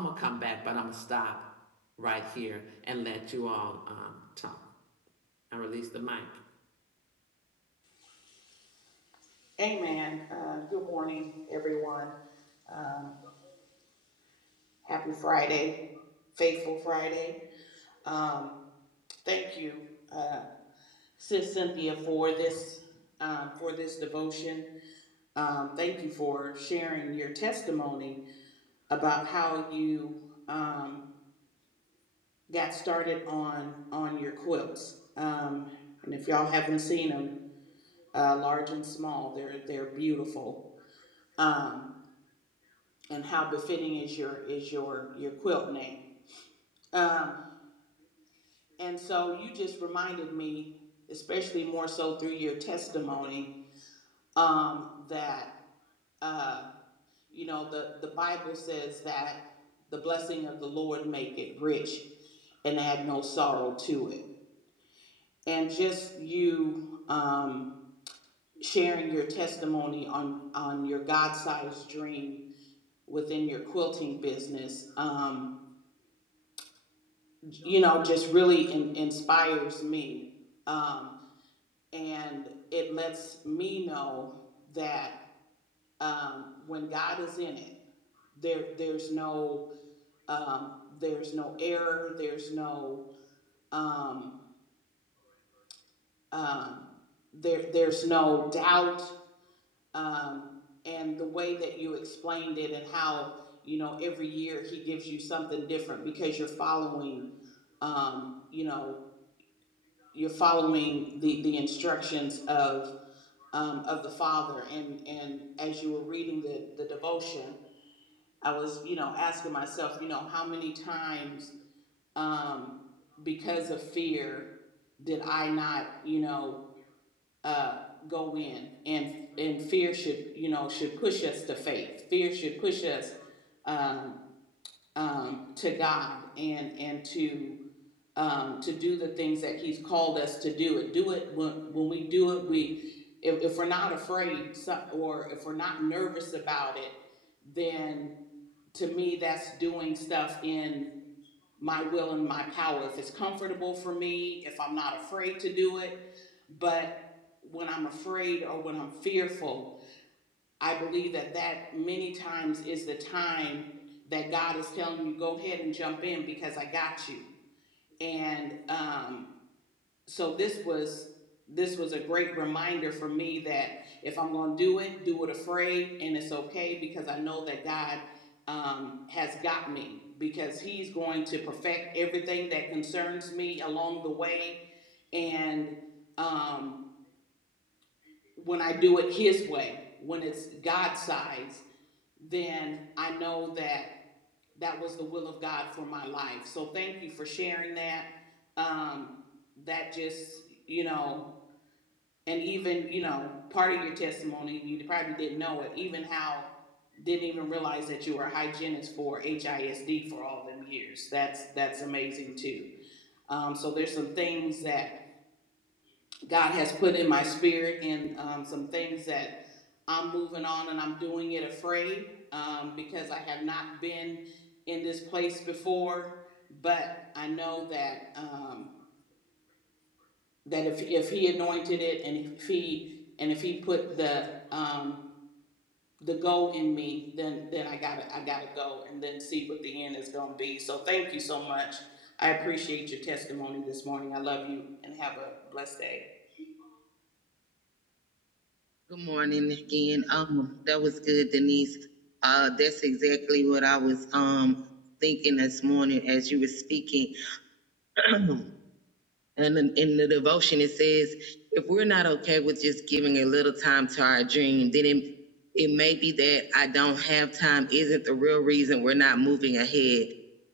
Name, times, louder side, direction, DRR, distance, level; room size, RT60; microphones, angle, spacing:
voice 1, 0.0-1.4 2.0-4.6 5.5-6.3, right 2 dB, 45° right, 4 dB, 3.1 m, -35 dB
voice 2, 9.6-12.1 12.7-13.3 14.8-15.7 16.4-18.5 19.2-19.8 20.1-20.5 21.2-22.8 23.2-25.0 25.3-28.5 28.9-30.2 30.5-31.0 32.5-37.3 38.1-40.5 40.9-41.1 41.4-41.9 43.1-46.4 46.9-47.4 48.8-50.6 51.1-53.5 53.8-54.0 54.4-55.4 56.2-56.7 57.3-59.3 59.9-62.4 62.6-64.2 65.0-65.1 65.5-67.6 68.6-72.4 73.1-75.4 77.4-80.2 80.7-81.1 81.9-84.3 84.7-85.1 86.0-87.7 88.3-89.6 90.3-93.0 93.7-94.3 96.3-96.8 97.3-99.1 99.9-100.4 100.8-103.3 103.6-107.2 107.8-108.9 110.1-112.9 113.5-117.6 118.4-121.5 122.1-122.7 123.2-124.4 125.0-126.5 127.4-133.3 133.6-134.1 134.9-137.5 138.2-143.0 143.2-146.9 147.4-148.1 148.7-150.9 151.6-156.9 157.4-160.0 160.6-163.6 164.1-167.2 168.0-169.2 170.1-171.0 171.5-178.0 178.5-184.6 185.1-185.7 186.2-186.7 188.4-191.6 192.2-193.8 194.6-198.0 198.6-199.1 199.6-200.4 200.7-201.2 202.3-206.5 207.0-213.0 213.3-214.9 216.2-219.6 219.9-222.0 222.3-224.4 224.7-226.1 226.5-226.9 227.1-228.7 230.5-232.8 233.2-235.0 236.0-246.0 246.4-246.5, left 1 dB, 25° left, 1 dB, 3.5 m, -32 dB
voice 3, 248.9-251.7 252.2-254.5 255.0-257.4 258.0-258.5 259.4-265.0 265.5-270.1, right 3 dB, 90° right, 11 dB, 1.1 m, -25 dB
29.5 x 16.5 x 6.7 m, 0.91 s
head